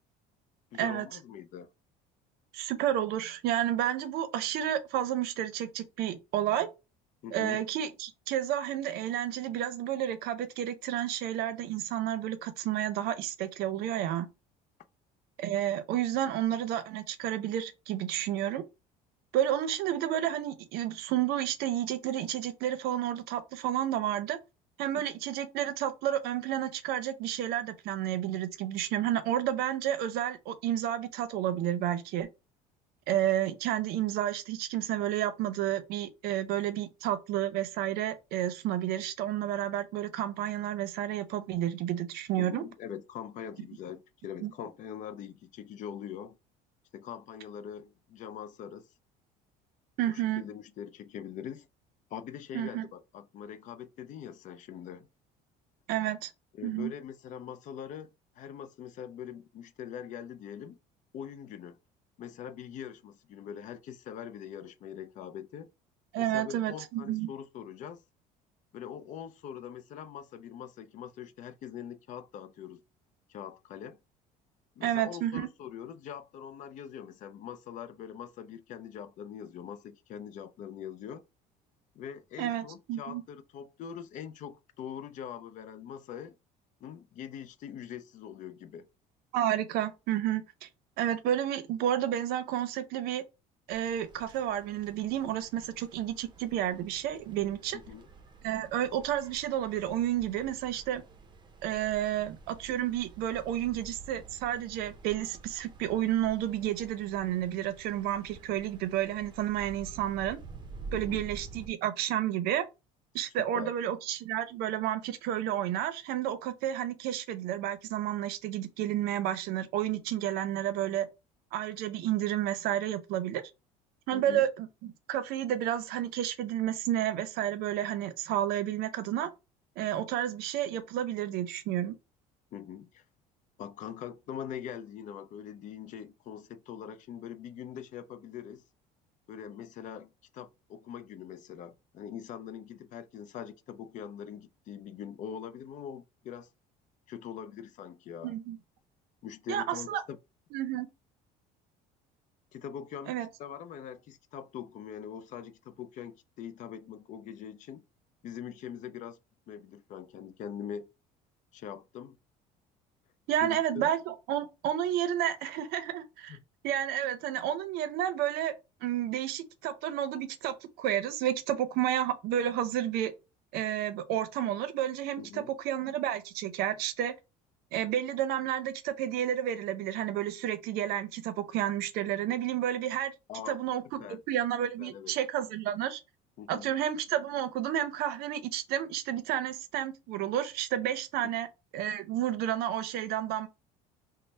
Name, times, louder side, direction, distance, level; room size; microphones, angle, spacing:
voice 1, 0.7-1.7 7.2-7.6 24.9-25.0 42.3-46.4 46.9-48.9 50.1-51.7 52.1-55.1 56.5-58.1 58.4-60.8 61.1-61.8 62.2-65.7 66.2-68.0 68.7-72.8 73.3-74.0 74.8-81.2 82.0-86.3 86.8-88.9 97.7-98.1 110.9-111.2 113.5-113.7 124.1-124.4 132.5-133.0 133.6-138.6 139.3-146.5 147.1-148.3 149.2-150.2 152.5-157.8 158.2-159.2 159.5-160.9 161.5-162.2 163.4-163.9 166.3-166.4 175.2-175.5 183.3-183.6 184.0-184.2 184.8-185.2 186.4-186.7 191.2-191.3, left 9 dB, 50° left, 0.4 m, -43 dB
voice 2, 2.5-6.7 7.3-14.3 15.4-18.6 19.3-24.4 24.8-32.3 33.1-42.6 44.4-44.5 50.0-50.4 52.5-52.9 55.9-56.3 56.6-56.9 66.1-67.3 74.8-75.5 82.4-82.6 82.9-83.2 89.3-90.7 91.0-93.2 93.7-97.8 98.4-101.0 101.6-110.4 110.9-112.7 113.1-121.1 121.5-123.4 124.1-129.3 129.8-132.0 148.2-148.6 149.5-150.0 150.5-150.9 153.1-153.3 163.3-166.4 166.6-168.5 168.8-173.1 173.5-177.1 177.7-183.1 183.5-186.0 186.5-191.5 191.7-193.5, right 11 dB, 70° right, 0.6 m, -31 dB
sound 1, 93.7-111.7, right 4 dB, 30° right, 0.6 m, -49 dB
3.2 x 2.1 x 4.0 m
cardioid pair, 125°, 16 cm